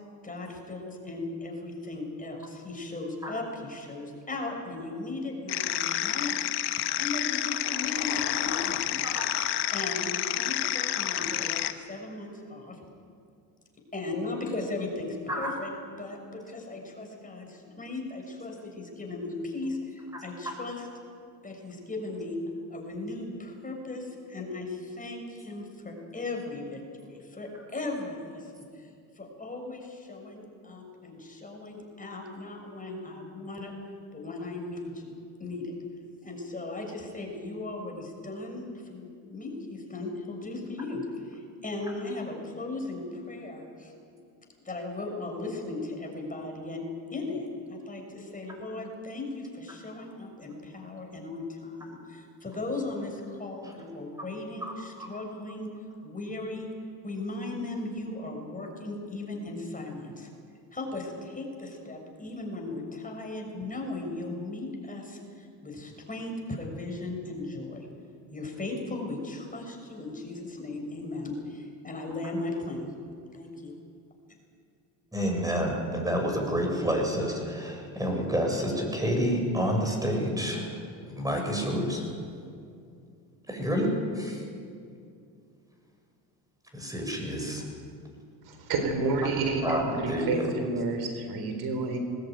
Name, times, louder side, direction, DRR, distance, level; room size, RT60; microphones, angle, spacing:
voice 1, 0.2-6.7 7.0-9.0 9.7-12.8 13.9-15.7 16.0-20.9 21.4-22.4 22.7-28.9 29.2-33.7 34.1-35.7 36.2-43.9 44.6-46.8 47.1-55.7 56.0-56.7 57.0-60.3 60.7-67.9 68.3-72.9 73.3-73.8, left 2 dB, 20° left, 1 dB, 6.5 m, -37 dB
sound 1, 5.5-11.7, left 13 dB, 65° left, 1.5 m, -29 dB
voice 2, 75.1-80.7 81.1-82.1 83.5-84.4 86.7-87.6 89.1-89.3 89.6-90.5, equal, 10° right, 2 dB, 7.7 m, -29 dB
voice 3, 88.5-92.0, right 3 dB, 60° right, 6 dB, 4.0 m, -29 dB
21.0 x 19.5 x 9.3 m, 2.4 s
supercardioid pair, 85°, 42 cm